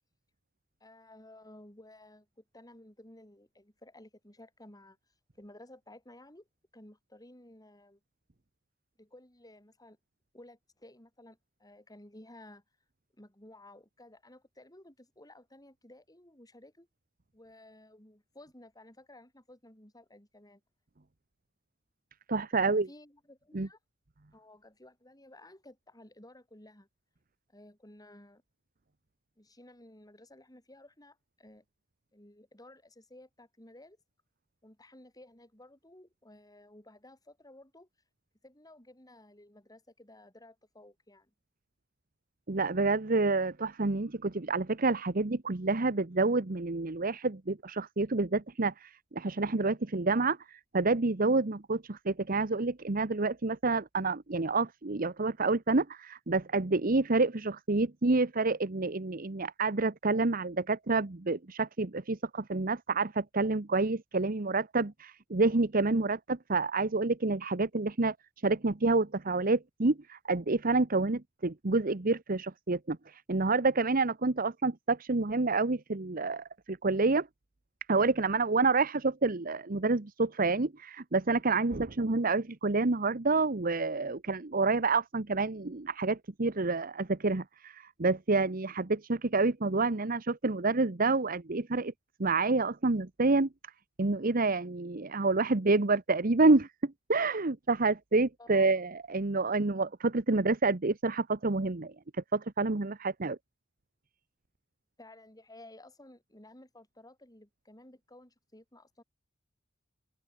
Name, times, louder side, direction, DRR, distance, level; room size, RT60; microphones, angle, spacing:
voice 1, 0.8-5.0 5.3-6.5 6.7-8.0 9.0-10.0 10.3-12.6 13.2-16.9 17.3-20.6 22.5-23.8 24.3-26.9 27.5-28.4 29.4-31.6 32.1-34.0 34.6-37.9 38.4-41.3 98.4-98.8 105.0-109.0, left 1 dB, 20° left, 6.9 m, -55 dB
voice 2, 22.3-22.9 23.5-23.7 42.5-50.4 50.7-68.1 68.4-73.0 73.3-77.3 77.9-91.9 92.2-93.5 94.0-101.9 102.3-103.4, right 3 dB, 45° right, 1.0 m, -28 dB
open air
head